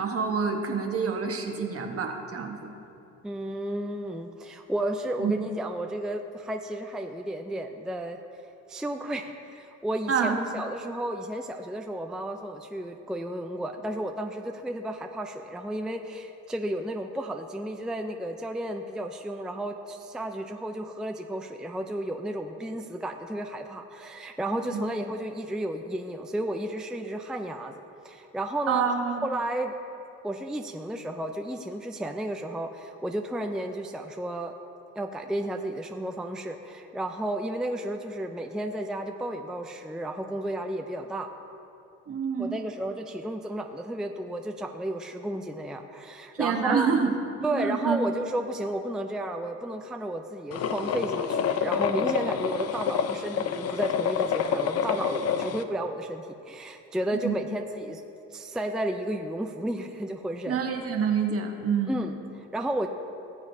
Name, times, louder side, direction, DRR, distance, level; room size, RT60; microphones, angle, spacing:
voice 1, 0.0-2.7 5.2-5.3 10.1-10.4 24.6-24.8 28.7-29.3 42.1-42.6 46.3-47.1 47.4-48.0 57.1-57.4 60.5-61.9, right 6 dB, 50° right, 3 dB, 1.2 m, -27 dB
voice 2, 3.2-8.2 8.7-28.8 29.2-29.7 30.2-34.5 35.0-41.3 42.4-46.9 47.4-58.0 58.3-60.6 61.9-62.9, right 1 dB, ahead, 4 dB, 0.4 m, -33 dB
sound 1, 50.5-55.6, left 7 dB, 55° left, 0.5 m, -28 dB
18.5 x 7.2 x 2.7 m, 2.8 s
cardioid pair, 90°, 30 cm